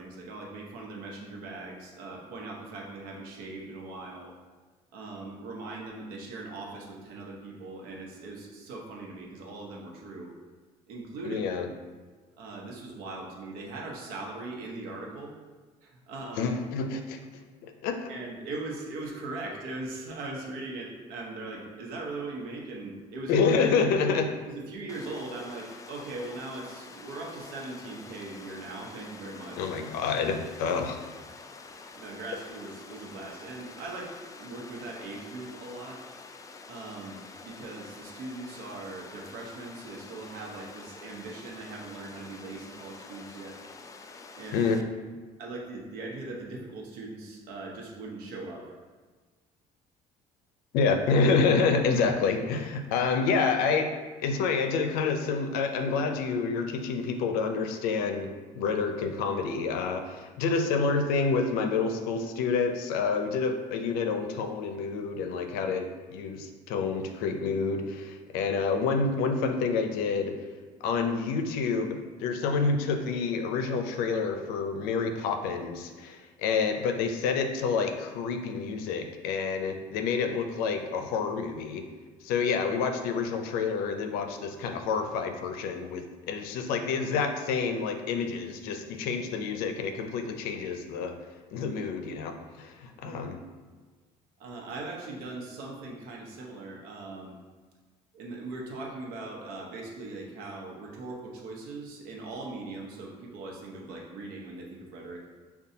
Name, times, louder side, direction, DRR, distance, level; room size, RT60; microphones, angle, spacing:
voice 1, 0.0-4.3 4.9-10.3 10.9-11.5 12.4-15.3 15.8-16.5 18.1-23.4 24.5-29.7 31.9-36.0 36.6-43.6 44.4-44.7 45.4-48.8 93.0-93.2 94.4-97.4 98.1-105.2, right 2 dB, 85° right, -1 dB, 0.9 m, -40 dB
voice 2, 11.2-11.7 16.4-17.2 17.6-18.1 23.3-24.3 29.5-31.0 44.5-44.8 50.7-53.9 54.2-58.3 58.5-70.3 70.8-81.8 82.2-91.1 91.5-93.4, left 5 dB, 85° left, 6 dB, 0.5 m, -28 dB
Water, 24.9-44.8, left 4 dB, 20° left, 0.3 m, -47 dB
6.6 x 2.3 x 2.7 m, 1.4 s
cardioid pair, 95°, 15 cm